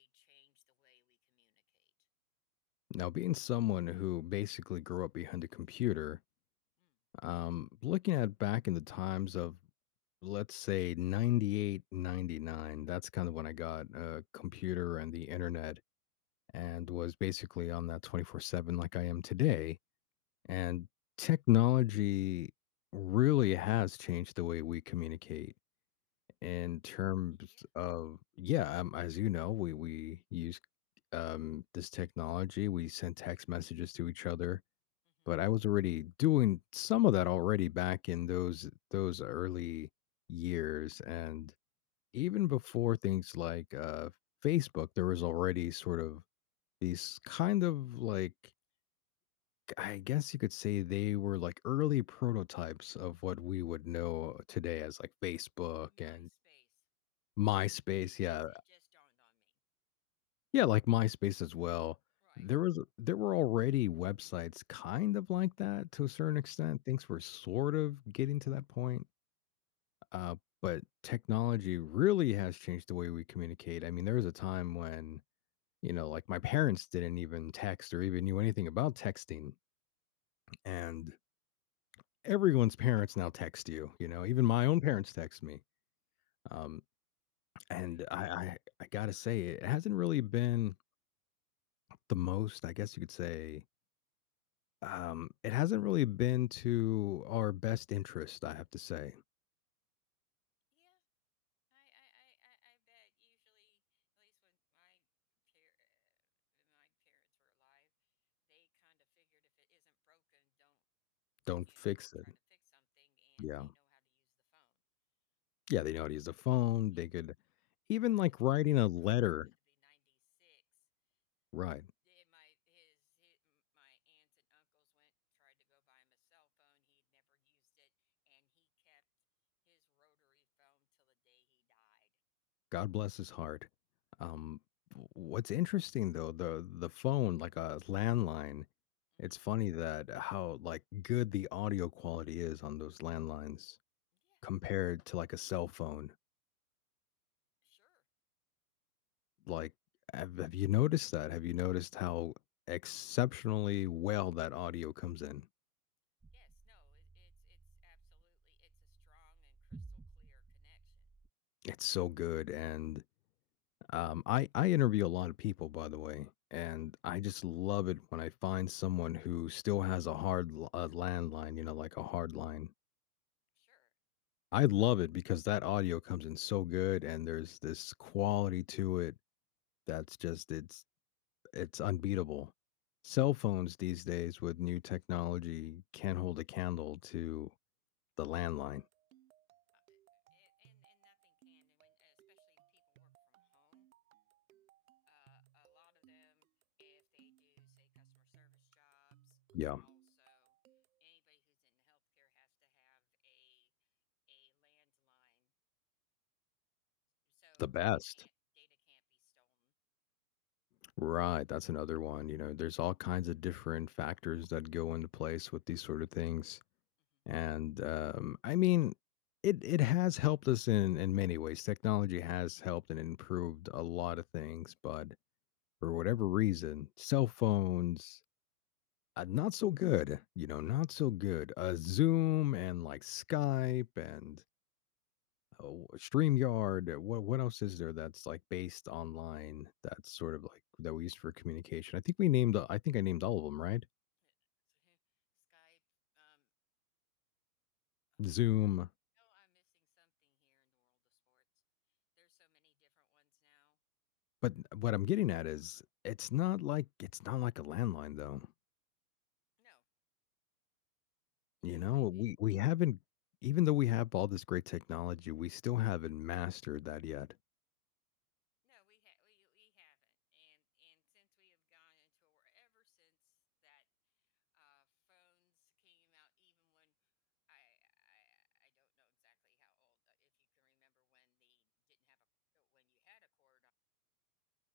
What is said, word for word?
change the way we communicate? Now, being someone who basically grew up behind a computer, Mm, um, looking at back in the times of, let's say, ninety-eight, ninety-nine, that's kind of when I got a computer and the internet and was basically on that twenty-four seven like I am today. And technology really has changed the way we communicate in terms really? of, yeah, um, as you know, we, we use um, this technology, we send text messages to each other. But I Mm-hmm. was already doing some of that already back in those those early years, and even before things like, uh, Facebook, there was already sort of these kind of like, I guess you could say they were like early prototypes of what we would know today as like Facebook and MySpace. MySpace, yeah. Yes, it just dawned on me. Yeah, like MySpace as well. Right. There was there were already websites kind of like that to a certain extent. Things were sort of getting to that point. Uh, but technology really has changed the way we communicate. I mean, there was a time when, you know, like my parents didn't even text or even knew anything about texting. And everyone's parents now text you, you know, even my own parents text me. Um, and Right. I, I I gotta say, it hasn't really been the most, I guess you could say, Um, it hasn't really been to our best interest, I have to say. Yeah. I, I, I, I I bet usually, at least when my par- uh, when my parents were alive, they kind of figured if it isn't broken, don't Don't you know fix it. try to fix something, and Yeah. they know how to use the phone. Yeah, they know how to use the phone. They Yeah. could even like My writing a oldest brother letter. lived to be ninety-six. Right. Did my his, his my aunts and uncles went tried to go buy him a cell phone. He'd never used it, and he kept his rotary phone till the day he died. God bless his heart. Um, w- what's interesting though, the the phone, like a landline, it's Mm-hmm. funny that how like good the audio quality is on those landlines Yeah. compared to like a cell phone. Sure. Like, have have you noticed that? Have you noticed how exceptionally well that audio comes in? Yes. No. It, it's it's absolutely it's a strong and crystal clear connection. It's so good, and, um, I I interview a lot of people, by the way, and I just love it when I find someone who still has a hard l a landline, you know, like a hard line. Sure. I love it because that audio comes in so good, and there's this quality to it that's just it's it's unbeatable. Cell phones these days with new technology can't hold a candle to the landline. Uh, and, and and nothing can. And when especially people work from home, uh, a lot of them, if they do, say, customer service jobs, Yeah, also anybody who's in healthcare has to have a a landline, the so data best. can't data can't be stolen. Right, that's another one, you know, there's all kinds of different factors that go into place with these sort of things, Hmm. and, um, I mean, it it has helped us in in many ways. Technology has helped and improved a lot of things, but for whatever reason, cell phones, uh, not so good, you know, not so good. Uh, Zoom and, like, Skype and, oh, StreamYard, uh, what what else is there that's, like, based online that's sort of like that we use for communication? I think we named, uh, I think I named all of them, right? Skype. Um. Oh, I Zoom. know I'm missing something here in the world of sports. There's so many different ones now. But what I'm getting at is it's not like it's not like a landline, though. No, You no, know, it, it we we haven't, even though we have all this great technology, we still haven't mastered that yet. no, we ha- we we haven't. And and since we have gone into a wor- ever since that uh, phones came out, even when I, I I don't know exactly how old, uh, if you can remember when the didn't have a uh, when you had a cord on.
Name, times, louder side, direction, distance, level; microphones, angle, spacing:
voice 1, 0.0-2.1 6.8-7.0 26.6-26.8 27.3-27.7 35.0-35.4 48.7-48.8 55.9-56.9 58.0-59.6 62.2-62.5 66.3-66.6 87.8-88.1 100.7-101.1 101.7-105.1 105.4-106.2 106.5-110.8 111.7-114.8 116.8-117.0 118.0-119.4 119.7-121.2 122.0-129.1 129.6-132.2 139.1-139.5 144.1-144.4 147.6-148.1 156.3-161.1 166.8-166.9 173.5-174.0 189.7-193.9 195.1-196.5 196.8-199.4 199.8-205.5 207.3-209.7 217.0-217.3 244.2-244.3 244.7-245.9 246.1-246.5 248.1-248.8 249.1-253.8 259.6-259.9 261.6-262.6 268.6-277.1 277.5-282.3 282.5-283.7, left 16 dB, 50° left, 7.1 m, -73 dB
voice 2, 2.9-6.2 7.2-9.6 10.2-15.8 16.5-19.8 20.5-20.9 21.2-22.5 22.9-25.5 26.4-30.6 31.1-34.6 35.3-39.9 40.3-41.5 42.1-44.1 44.4-46.2 46.8-48.3 49.8-56.1 57.4-58.5 60.5-62.0 62.4-69.0 70.1-75.2 75.8-79.5 80.6-81.2 82.2-85.6 86.4-86.8 87.7-90.7 92.1-93.6 94.8-99.2 111.5-112.1 113.4-113.7 115.7-117.3 117.9-119.5 121.5-121.9 132.7-133.6 134.2-134.6 134.9-138.6 139.2-143.8 144.4-146.1 149.5-149.7 150.1-152.3 152.7-155.5 161.6-163.0 163.9-172.7 174.5-179.1 179.9-180.8 181.5-182.5 183.0-187.5 188.2-188.8 199.5-199.8 207.6-208.1 211.0-216.6 217.3-218.9 219.4-225.2 225.8-228.2 229.2-234.4 235.6-243.8 248.2-248.9 254.4-258.5 261.6-263.0 263.4-267.3, left 15 dB, 75° left, 0.6 m, -34 dB
sound 1, 156.2-161.3, right 3 dB, 5° right, 2.5 m, -57 dB
sound 2, 188.7-201.0, right 13 dB, 60° right, 2.5 m, -68 dB
hypercardioid pair, 145°, 46 cm